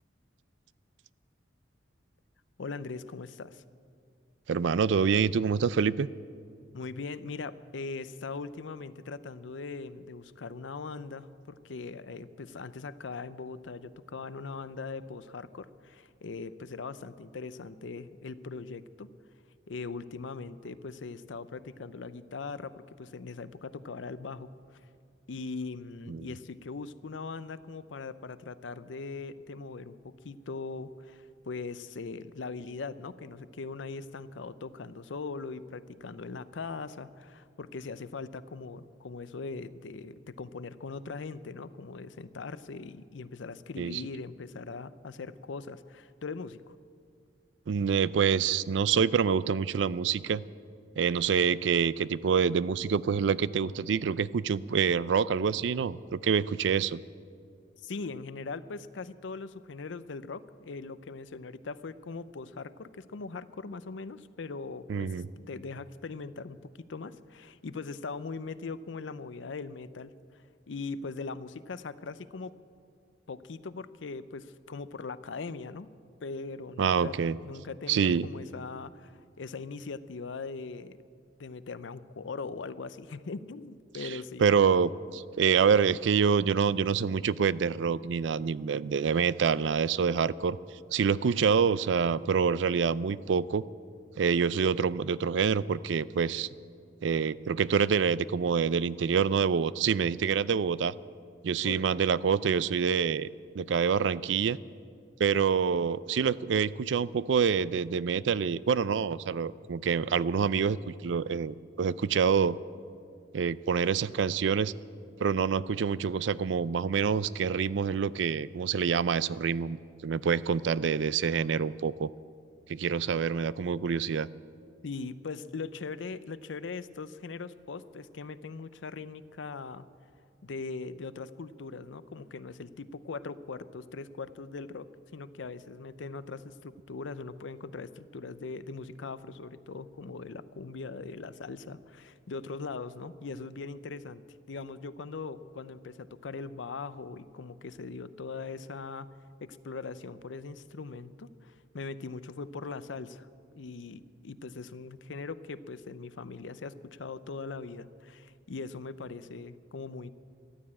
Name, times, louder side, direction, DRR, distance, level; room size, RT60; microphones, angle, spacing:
voice 1, 2.6-3.6 6.7-19.1 19.7-24.5 25.3-46.8 57.8-70.1 70.7-72.5 73.3-75.9 76.2-81.0 81.4-84.4 101.6-101.9 124.8-129.9 130.4-144.2 144.5-149.1 149.4-160.1, left 4 dB, 85° left, 15 dB, 0.6 m, -40 dB
voice 2, 4.5-6.1 26.1-26.3 43.8-44.0 47.7-50.4 51.0-57.0 64.9-65.3 76.8-77.4 77.9-78.3 84.0-84.1 84.4-90.6 90.9-93.6 94.2-96.5 97.0-100.9 101.4-103.3 103.5-104.6 105.2-112.6 113.3-114.7 115.2-122.1 122.7-124.3, right 6 dB, 70° right, 18 dB, 0.4 m, -26 dB
14.0 x 11.5 x 8.7 m, 2.3 s
head